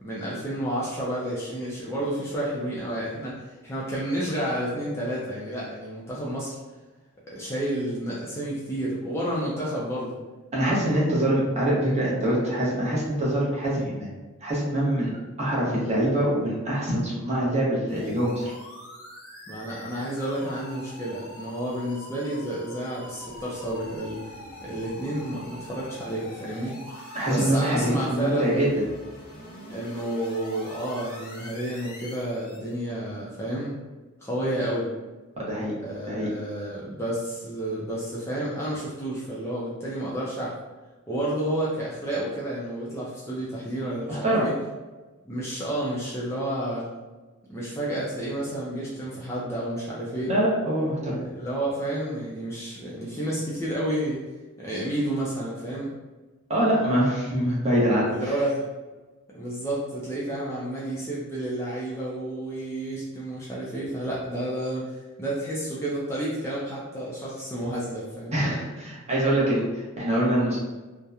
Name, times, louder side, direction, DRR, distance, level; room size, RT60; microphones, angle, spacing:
voice 1, 0.0-6.6 7.3-10.2 11.2-11.3 19.5-24.2 24.6-26.7 27.2-28.6 29.7-33.7 34.2-34.9 35.8-40.5 41.1-44.5 45.2-46.9 47.5-50.3 51.2-54.2 54.6-55.9 58.1-58.6 59.3-68.4, right 1 dB, 10° left, -7 dB, 0.4 m, -30 dB
voice 2, 10.5-14.1 14.4-15.1 15.4-18.5 27.1-28.7 35.5-35.7 36.1-36.3 44.1-44.4 50.3-51.2 56.5-58.1 68.3-70.6, right 1 dB, 30° right, -6 dB, 0.8 m, -24 dB
sound 1, 17.9-32.7, left 1 dB, 75° left, 0.8 m, -44 dB
2.8 x 2.1 x 2.3 m, 1.2 s
head